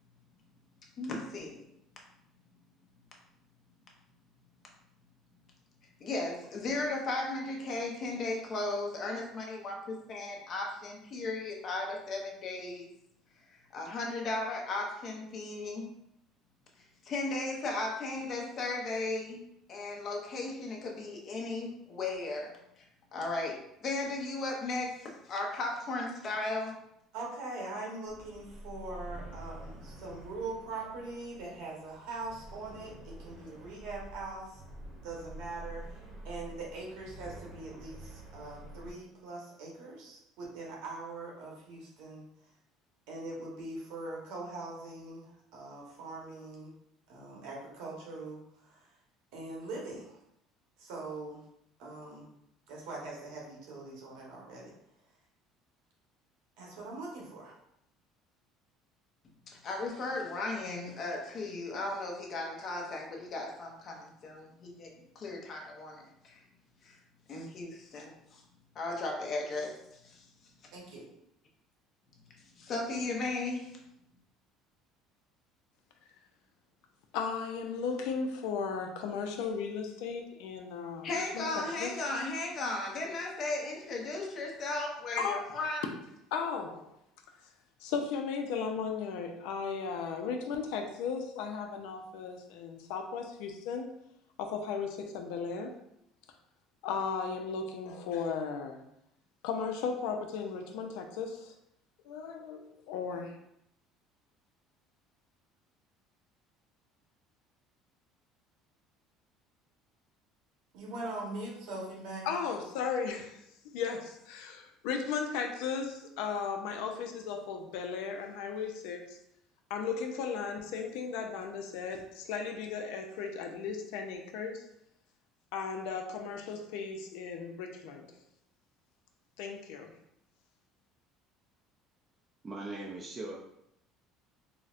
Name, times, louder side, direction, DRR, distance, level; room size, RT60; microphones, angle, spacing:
voice 1, 1.0-1.6 6.0-12.9 13.7-15.9 17.0-19.4 19.7-22.8 23.1-26.8 59.5-66.4 66.8-67.0 67.3-68.4 68.7-70.2 72.6-73.7 81.0-85.9, left 2 dB, 40° left, 0 dB, 0.7 m, -36 dB
voice 2, 27.1-34.6 35.0-42.2 43.1-46.7 47.1-48.9 49.3-50.2 50.8-51.4 51.8-52.3 52.7-54.7 56.6-57.6 70.7-71.0 110.7-112.3, right 2 dB, 80° right, -2 dB, 1.0 m, -42 dB
sound 1, 28.1-38.9, right 1 dB, 45° right, 0.9 m, -48 dB
voice 3, 77.1-81.9 85.1-85.6 86.3-86.9 87.8-93.9 94.4-95.8 96.8-98.8 99.4-101.5 102.1-103.4 112.2-113.4 113.7-119.2 119.7-124.6 125.5-128.1 129.4-129.9, left 5 dB, 85° left, 5 dB, 0.4 m, -36 dB
voice 4, 132.4-133.4, right 2 dB, 25° right, -3 dB, 0.4 m, -39 dB
3.9 x 2.1 x 2.4 m, 0.78 s
cardioid pair, 125°, 0 cm